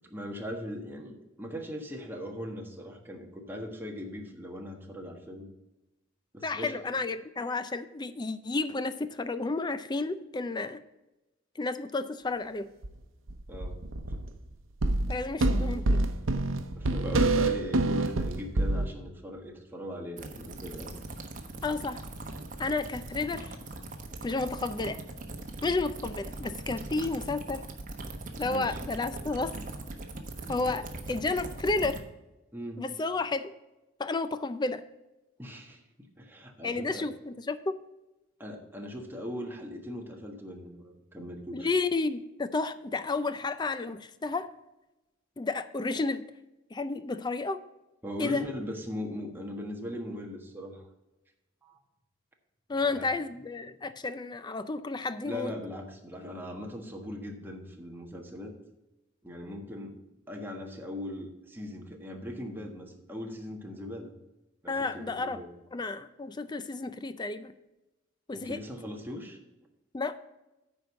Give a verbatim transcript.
ما مش عارف يعني ما كانش نفسي يحرقوه لنا الصراحة، كان كنت عايز اتفاجئ بيه لو انا هتفرج على الفيلم. بس لا حلو، انا فاجئ. عجبني هو عشان بيجيبوا ناس يتفرجوا، هم عارفين ان الناس بتطلع تتفرج عليهم، اه فلازم يشدوهم كده. بقى بقى يقولوا احنا هنجيب كذا عشان نتفرج ايه تتفرجوا علينا كده. اه صح، انا كثريدر مش متقبله مش متقبله بس كان في مسلسل اللي هو ذا لاست اوف اس، هو الجانر ثريلر مم. بس هو حلو فانا متقبله. على يعني ده فكرة شوف انت شفته انا انا شفت اول حلقتين واتقفلت منهم ما كملتوش. ليه؟ ده تحفه، ده اول حلقه انا لما شفتها ده اوريجينال يعني بطريقه هو ايه ده. اوريجينال بس م... م... انا بالنسبة لي ممل الصراحة. اه انت عايز يعني اكشن على طول كل حد لا لا يموت. بالعكس بالعكس انا عامة صبور جدا في المسلسلات. يعني ممكن اجي على نفسي اول سيزون ك... يعني بريكنج باد مثلا اول سيزون كان زبالة. لو شفت اه ده بريكنج قرف، باد انا وصلت لسيزون ثلاثة تقريبا انت وزهقت. لسه ما خلصتيهوش؟ لا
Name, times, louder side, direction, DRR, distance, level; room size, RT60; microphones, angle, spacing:
voice 1, 0.0-5.5 6.3-6.9 13.5-13.8 15.4-15.5 16.8-20.9 28.4-28.8 32.5-32.8 35.4-35.8 36.2-37.1 38.4-41.7 48.0-50.8 51.6-51.8 52.7-53.1 55.2-58.5 59.2-60.0 60.3-64.1 64.6-65.5 68.3-69.4, left 1 dB, 10° right, 1 dB, 1.3 m, -39 dB
voice 2, 6.4-10.8 11.6-12.7 15.1-16.0 21.6-22.0 22.6-23.5 24.2-25.0 25.6-27.6 28.4-29.5 30.5-32.0 32.8-33.5 34.0-34.8 36.6-37.8 41.5-44.5 45.4-46.3 46.7-47.6 48.2-48.4 52.7-55.5 64.7-65.4 65.7-67.5 68.3-68.6 69.9-70.3, left 3 dB, 20° left, 13 dB, 0.4 m, -31 dB
sound 1, 12.8-12.9 13.3-14.4 14.8-18.9, right 2 dB, 85° right, 0.8 m, -27 dB
sound 2, 20.2-32.0, right 2 dB, 40° right, 1.1 m, -40 dB
9.1 x 4.8 x 7.0 m, 0.97 s
head